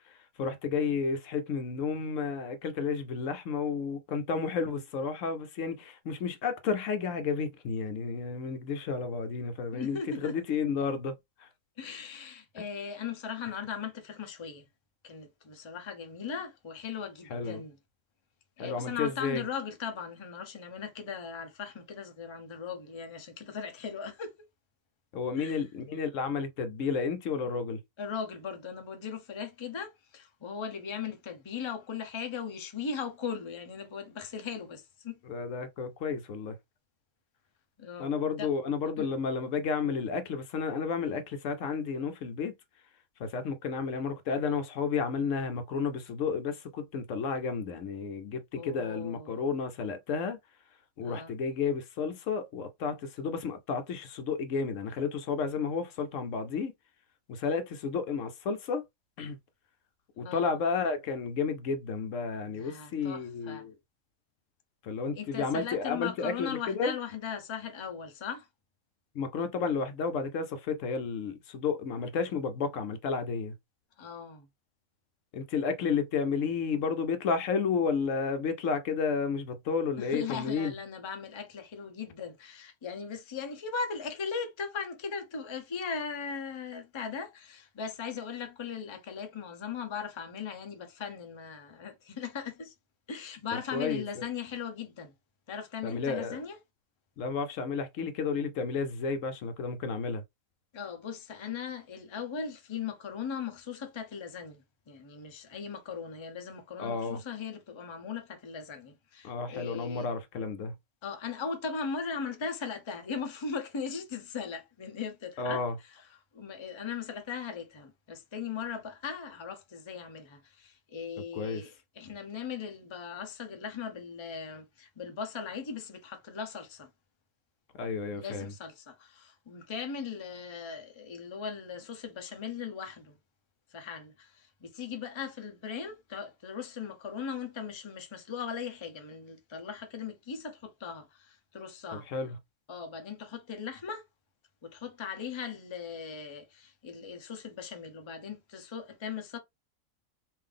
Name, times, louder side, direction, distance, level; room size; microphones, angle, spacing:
voice 1, 0.1-11.1 11.4-11.5 17.3-17.6 18.6-19.4 25.1-27.8 35.3-36.6 38.0-42.5 43.2-50.4 51.0-56.7 57.3-58.8 59.2-59.4 60.2-63.7 64.8-67.0 69.1-73.5 75.3-80.7 93.7-94.2 95.8-96.4 97.2-100.2 106.8-107.2 109.2-110.7 115.4-115.8 121.3-121.6 127.8-128.5 141.9-142.4, left 5 dB, 70° left, 1.0 m, -32 dB
voice 2, 9.7-10.3 11.8-14.6 15.0-17.8 18.6-24.3 25.4-25.6 28.0-35.2 37.8-38.1 38.4-38.5 39.0-39.1 48.6-49.4 51.0-51.4 60.2-60.6 62.4-63.7 65.1-68.5 74.0-74.5 80.0-92.7 93.1-95.1 95.5-96.6 100.7-110.1 111.0-115.6 116.3-126.9 128.1-133.2 133.7-142.1 142.7-144.0 144.6-149.4, left 6 dB, 30° left, 0.6 m, -38 dB
3.7 x 2.6 x 3.3 m
omnidirectional pair, 1.4 m